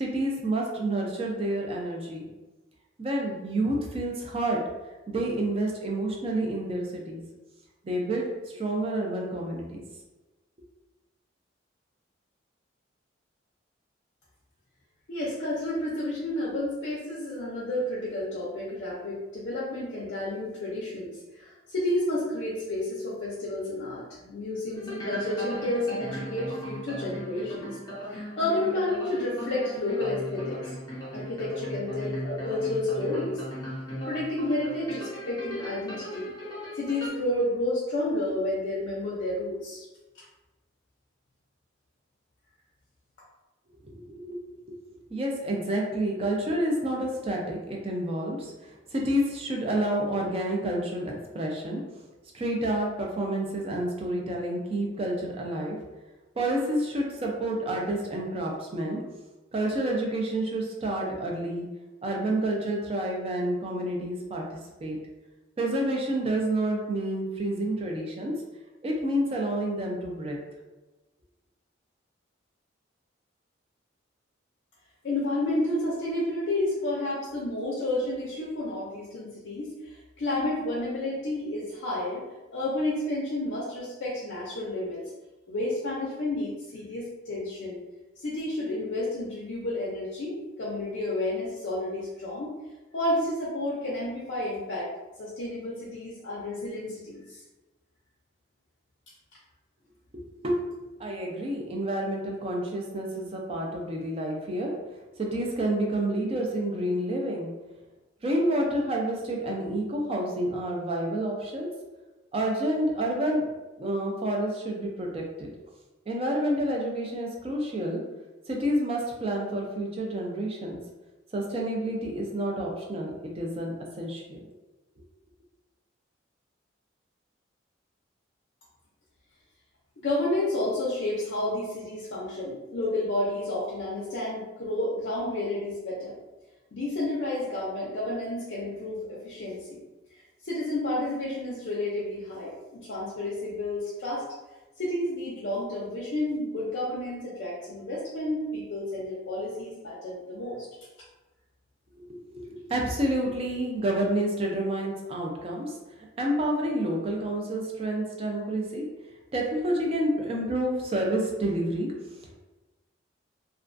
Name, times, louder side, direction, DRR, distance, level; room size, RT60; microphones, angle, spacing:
voice 1, 0.0-2.3 3.0-4.6 5.1-7.2 7.8-9.8 43.9-44.4 45.1-51.8 52.3-55.8 56.4-59.0 59.5-61.6 62.0-64.5 64.8-65.0 65.6-68.3 68.8-70.4 100.1-100.7 101.0-104.7 105.2-107.5 108.2-111.7 112.3-113.4 113.8-115.5 116.1-118.0 118.5-120.8 121.3-124.5 152.1-155.7 156.2-158.8 159.3-161.9, right 1 dB, 30° right, -1 dB, 0.4 m, -29 dB
voice 2, 15.1-27.8 28.1-30.6 31.1-33.4 34.1-36.3 36.7-39.9 40.1-40.2 75.0-82.2 82.5-85.0 85.5-87.8 88.2-92.6 92.9-94.9 95.2-97.4 130.0-136.2 136.7-139.8 140.4-144.2 144.8-150.7, left 1 dB, 65° left, -6 dB, 0.5 m, -31 dB
sound 1, 24.7-37.1, equal, 20° left, 0.7 m, -37 dB
2.3 x 2.2 x 2.4 m, 1.1 s
head